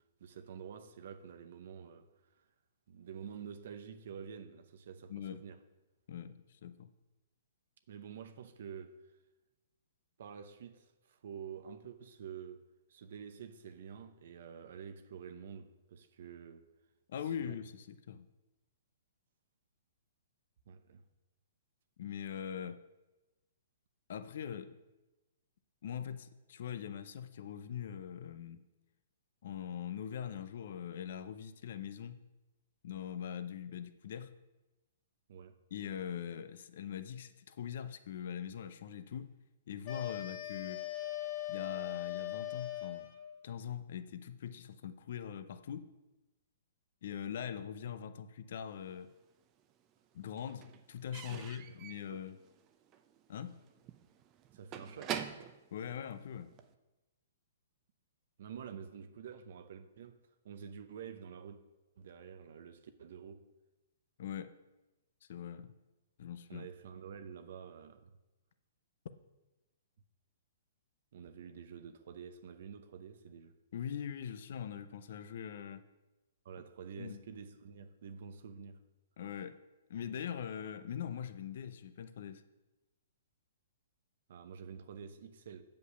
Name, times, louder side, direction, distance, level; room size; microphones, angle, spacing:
voice 1, 0.2-2.1 2.9-5.6 7.9-9.0 10.2-16.7 17.4-17.6 20.7-21.0 35.3-35.6 51.3-51.8 52.1-52.2 54.5-55.3 58.4-60.2 60.4-61.6 62.0-63.5 66.5-68.1 71.1-73.6 76.4-78.8 84.3-85.6, right 7 dB, 65° right, 0.7 m, -48 dB
voice 2, 5.1-5.4 6.1-6.9 17.1-18.3 22.0-22.8 24.1-24.8 25.8-28.6 29.4-32.2 32.8-34.4 35.7-39.4 39.7-40.9 41.5-43.2 43.4-45.9 47.0-49.1 50.1-52.4 53.3-53.6 55.7-56.5 64.2-64.6 65.3-65.8 66.2-66.7 73.7-75.8 77.0-77.2 79.2-79.6 79.9-82.4, left 8 dB, 60° left, 0.6 m, -42 dB
sound 1, 39.9-43.4, left 14 dB, 35° left, 2.1 m, -40 dB
Slam / Squeak / Wood, 48.9-49.7 50.0-56.7, right 9 dB, 30° right, 0.6 m, -46 dB
8.0 x 5.3 x 6.8 m
hypercardioid pair, 135°, 0 cm